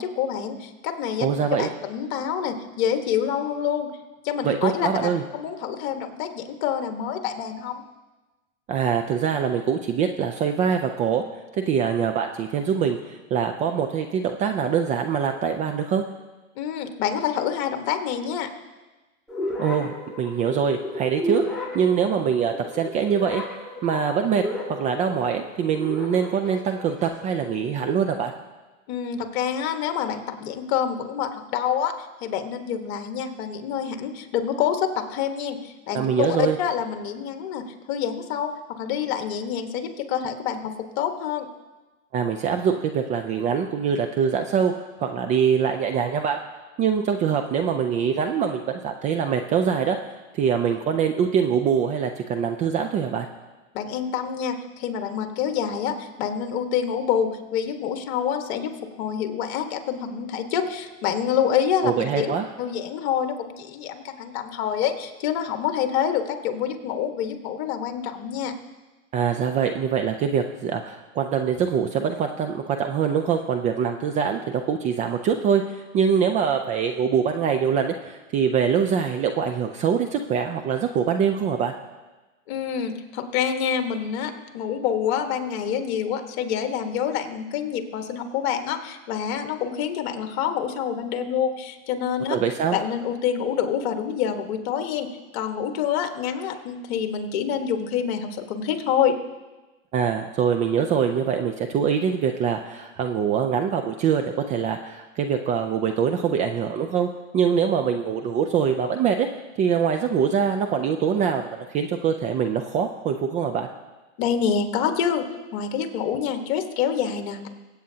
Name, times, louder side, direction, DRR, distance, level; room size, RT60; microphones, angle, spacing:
voice 1, 0.0-1.3 1.6-3.9 4.2-7.8 16.5-18.5 28.9-41.5 53.7-62.3 62.6-68.5 82.5-92.4 92.7-95.1 95.3-99.2 114.2-115.3 115.5-117.5, left 8 dB, 50° left, 6 dB, 1.5 m, -27 dB
voice 2, 1.2-1.7 4.4-5.2 8.7-11.2 11.5-16.0 19.6-23.4 23.8-28.3 35.9-36.6 42.1-44.7 45.0-46.4 46.8-50.0 50.3-53.3 61.8-62.5 69.1-81.7 92.3-92.8 99.9-109.3 109.6-113.7, right 7 dB, 20° right, 5 dB, 0.4 m, -24 dB
sound 1, 19.3-27.3, left 1 dB, ahead, 4.2 m, -34 dB
24.0 x 8.4 x 2.8 m, 1.2 s
hypercardioid pair, 120°, 41 cm